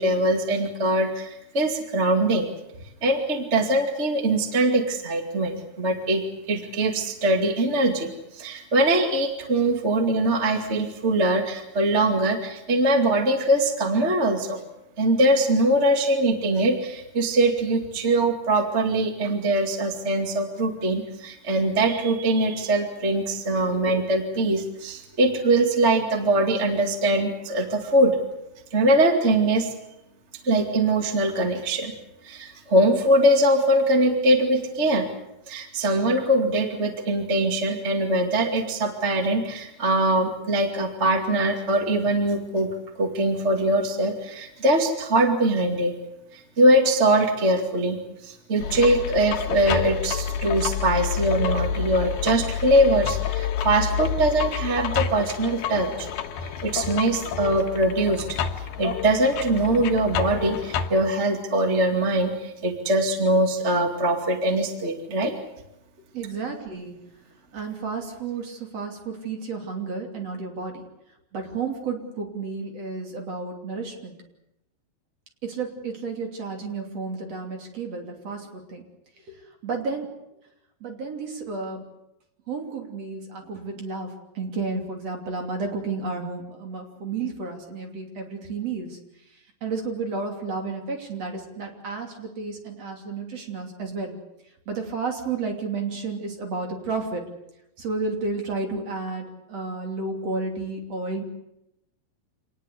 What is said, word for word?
levels and curd feels grounding, and it doesn't give instant excitement, but it, it gives steady energy. When I eat home food, you know, I feel fuller or longer, and my body feels calmer also. And there's no rush in eating it. You sit, you chew properly, and there's a sense of routine, and that routine itself brings uh, mental peace. It feels like the body understands uh, the food. Another thing is like emotional connection. Home food is often connected with care. Someone cooked it with intention, and whether it's a parent, uh, like a partner, or even you cook, cooking for yourself, there's thought behind it. You add salt carefully. You check if uh, it's too spicy or not. You adjust flavors. Fast food doesn't have the personal touch. It's mass uh, produced. It doesn't know your body, your health, or your mind. It just knows uh, profit and speed, right? Exactly. And fast food, so fast food feeds your hunger and not your body. But home cooked cooked meal is about nourishment. It's like it's like you're charging your phone with a damaged cable, that fast food thing. But then, but then these uh, home cooked meals are cooked with love and care. For example, our mother cooking our home um, uh, for meal for us in every every three meals, and it's cooked with a lot of love and affection. That is that adds to the taste and adds to the nutrition as, as well. But the fast food, like you mentioned, is about the profit. So they'll they'll try to add uh, low quality oil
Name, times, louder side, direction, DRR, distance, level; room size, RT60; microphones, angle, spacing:
voice 1, 0.0-2.5 3.0-14.6 15.0-28.2 28.7-29.7 30.4-31.9 32.2-35.1 35.5-42.7 43.0-45.9 46.3-56.1 56.4-58.4 58.8-65.4, right 1 dB, 25° right, 5 dB, 1.8 m, -22 dB
sound 1, 48.6-60.9, left 8 dB, 80° left, 3.2 m, -29 dB
voice 2, 66.1-66.9 67.5-70.8 71.3-74.1 75.4-78.8 79.3-80.1 80.8-81.8 82.5-89.0 89.6-94.2 94.7-97.2 97.8-101.2, right 4 dB, 45° right, 3 dB, 3.8 m, -32 dB
26.5 x 19.5 x 8.2 m, 0.86 s
omnidirectional pair, 4.4 m